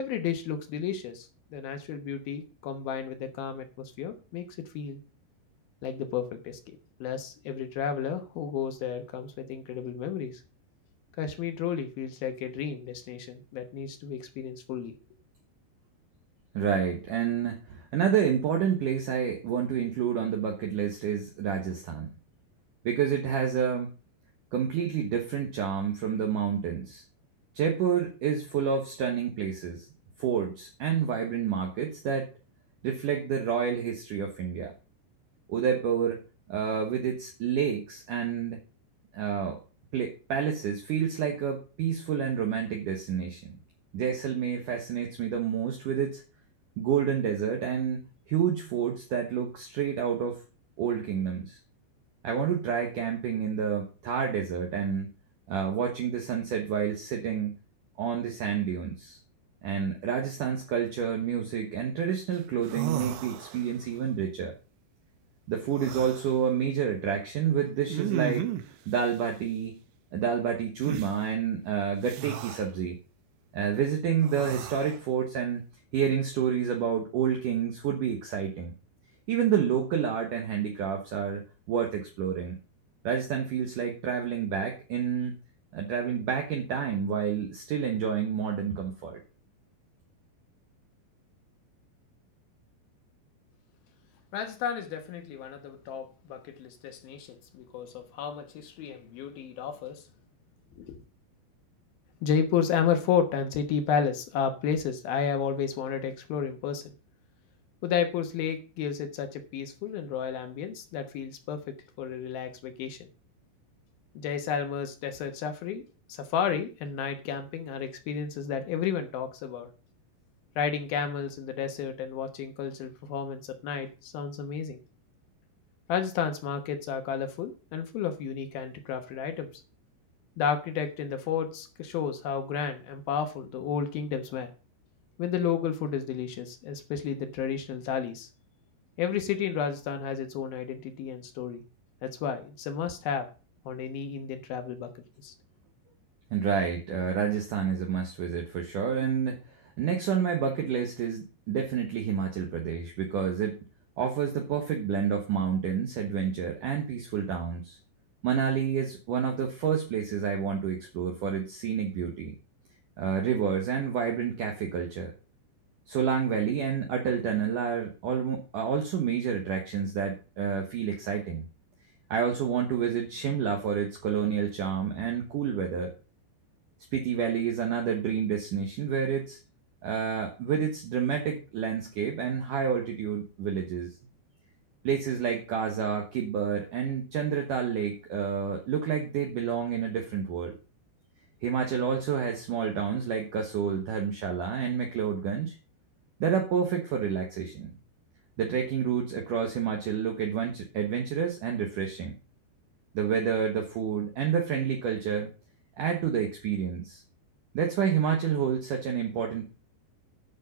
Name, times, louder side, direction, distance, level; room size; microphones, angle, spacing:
voice 1, 0.0-5.0 5.8-10.3 11.2-15.0 94.3-100.0 100.8-101.0 102.2-106.9 107.8-113.0 114.2-115.8 116.1-119.7 120.6-124.8 125.9-129.5 130.4-134.5 135.2-138.3 139.0-141.6 142.0-143.3 143.7-144.9 145.2-145.3, left 7 dB, 70° left, 2.6 m, -32 dB
voice 2, 16.5-22.1 22.8-23.9 24.5-27.0 27.6-29.9 30.2-32.3 32.8-34.7 35.5-36.2 36.5-38.6 39.1-39.6 39.9-43.6 43.9-46.2 46.8-50.4 50.8-51.6 52.2-55.1 55.5-57.6 58.0-59.2 59.6-64.5 65.5-68.5 68.9-69.8 70.1-73.0 73.5-75.6 75.9-78.7 79.3-81.4 81.7-82.6 83.0-85.3 85.7-89.2 146.3-149.4 149.8-153.6 154.0-157.8 158.2-162.3 163.0-165.1 165.9-171.5 172.1-175.9 176.9-179.4 179.8-183.9 184.8-190.5 191.4-195.6 196.2-197.8 198.4-202.1 202.9-205.3 205.8-207.0 207.5-209.5, right 8 dB, 65° right, 2.2 m, -29 dB
sound 1, 62.3-62.4 62.6-63.9 65.7-66.3 67.9-68.8 70.8-71.1 72.1-72.7 74.2-75.0, right 11 dB, 90° right, 2.9 m, -34 dB
10.5 x 6.4 x 5.5 m
omnidirectional pair, 5.1 m